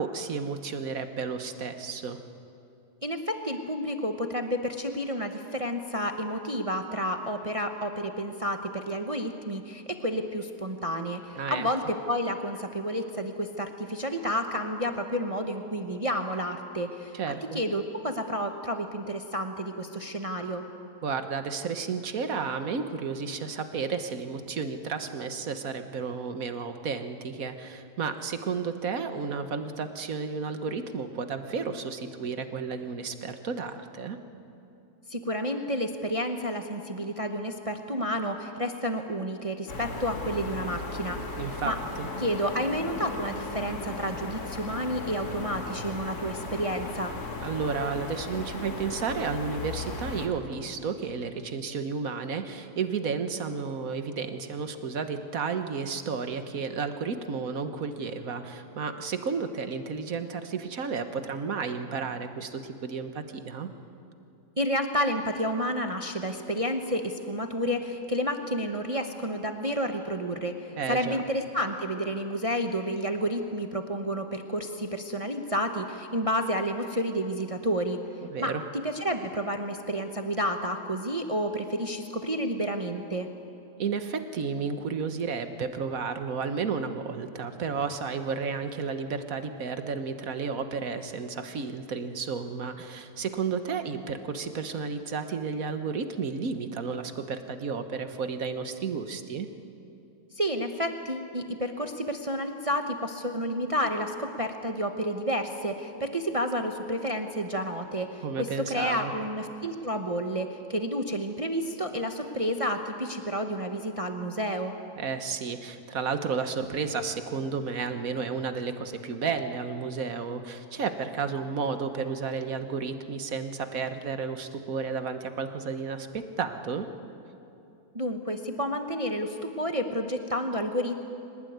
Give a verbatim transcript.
si emozionerebbe lo stesso. In effetti il pubblico potrebbe percepire una differenza emotiva tra opera- opere pensate per gli algoritmi e quelle più spontanee. Ah, A volte ecco, poi la consapevolezza di questa artificialità cambia proprio il modo in cui viviamo l'arte. Ma ti certo. chiedo, tu cosa pro- trovi più interessante di questo scenario? Guarda, ad essere sincera, a me incuriosisce sapere se le emozioni trasmesse sarebbero meno autentiche, ma secondo te una valutazione di un algoritmo può davvero sostituire quella di un esperto d'arte? Sicuramente l'esperienza e la sensibilità di un esperto umano restano uniche rispetto a quelle di una macchina, ma Infatti. ti chiedo, hai mai notato una differenza tra giudizi umani e automatici in una tua esperienza? Allora, adesso mi ci fai pensare all'università, io ho visto che le recensioni umane evidenziano, evidenziano, scusa, dettagli e storie che l'algoritmo non coglieva, ma secondo te l'intelligenza artificiale potrà mai imparare questo tipo di empatia? In realtà l'empatia umana nasce da esperienze e sfumature che le macchine non riescono davvero a riprodurre. Eh Sarebbe già. interessante vedere nei musei dove gli algoritmi propongono percorsi personalizzati in base alle emozioni dei visitatori. Ma ti Vero. piacerebbe provare un'esperienza guidata così o preferisci scoprire liberamente? In effetti mi incuriosirebbe provarlo almeno una volta, però sai, vorrei anche la libertà di perdermi tra le opere senza filtri, insomma. Secondo te i percorsi personalizzati degli algoritmi limitano la scoperta di opere fuori dai nostri gusti? Sì, in effetti i i percorsi personalizzati possono limitare la scoperta di opere diverse perché si basano su preferenze già note. Come Questo crea pensavo. un filtro a bolle che riduce l'imprevisto e la sorpresa atipici però di una visita al museo. Eh sì, tra l'altro la sorpresa secondo me almeno è una delle cose più belle al museo. C'è per caso un modo per usare gli algoritmi senza perdere lo stupore davanti a qualcosa di inaspettato? Dunque, si può mantenere lo stupore progettando algoritmi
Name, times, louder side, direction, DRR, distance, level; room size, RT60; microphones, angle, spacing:
voice 1, 0.0-2.2 11.4-11.7 17.1-17.6 21.0-34.2 41.4-42.1 47.4-63.7 70.8-71.2 78.2-78.6 83.8-99.5 108.2-109.1 115.0-126.9, right 5 dB, 65° right, 8 dB, 1.7 m, -32 dB
voice 2, 3.0-20.6 35.1-41.8 42.2-47.1 64.6-78.0 78.4-78.5 78.8-83.3 100.3-114.7 127.9-131.0, equal, 25° right, 5 dB, 1.0 m, -30 dB
sound 1, 39.7-50.3, left 3 dB, 80° left, 2.7 m, -36 dB
24.0 x 19.0 x 9.5 m, 2.8 s
omnidirectional pair, 1.6 m